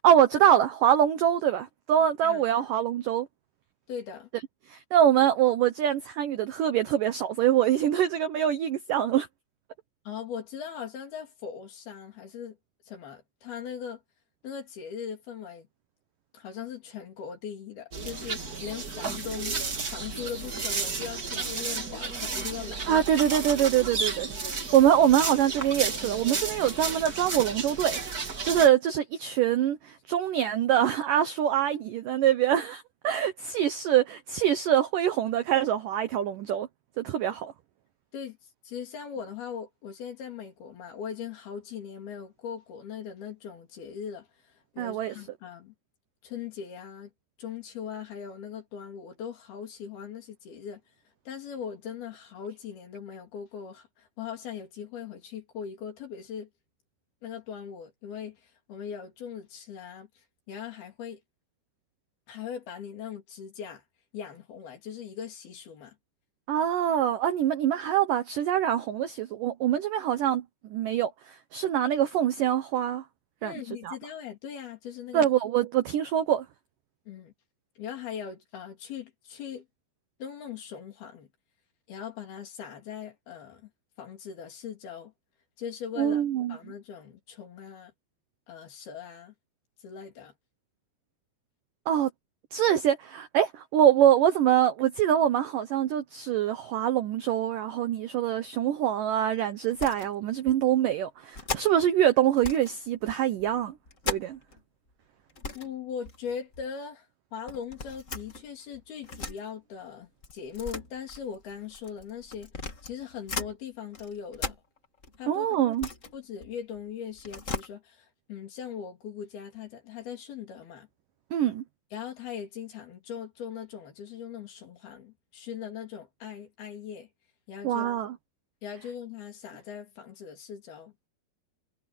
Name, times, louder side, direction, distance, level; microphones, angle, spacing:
voice 1, 0.0-3.3 4.7-9.3 22.9-24.3 24.7-36.7 37.0-37.5 44.8-45.1 66.5-73.0 73.4-73.5 73.8-74.0 75.1-76.5 86.0-86.6 91.9-92.1 92.5-103.7 104.1-104.4 115.3-115.9 121.3-121.6 127.6-128.1, right 10 dB, 85° right, 1.9 m, -24 dB
voice 2, 3.9-4.3 10.0-12.6 12.9-14.0 14.4-15.7 16.3-19.6 19.9-23.0 38.1-38.4 38.6-45.7 46.2-47.1 47.4-50.8 51.3-56.5 57.2-60.1 60.5-61.2 62.3-63.8 64.1-66.0 73.4-75.3 77.1-77.3 77.8-79.7 80.2-81.3 81.9-83.7 84.0-85.1 85.6-86.2 86.5-87.9 88.5-89.3 89.8-90.3 105.5-107.1 107.3-112.5 112.8-114.5 115.2-115.5 116.1-120.9 121.9-127.1 127.5-127.9 128.6-130.9, left 7 dB, 55° left, 5.0 m, -40 dB
sound 1, 17.9-28.7, right 4 dB, 35° right, 1.5 m, -33 dB
sound 2, 99.7-100.1 100.5-100.6 101.3-101.9 102.4-102.8 103.1-104.6 104.9-105.0 105.3-105.7 106.0-106.7 107.5-109.4 110.2-113.5 113.9-115.2 115.5-116.8 117.1-117.7, left 4 dB, 80° left, 0.7 m, -37 dB
omnidirectional pair, 5.3 m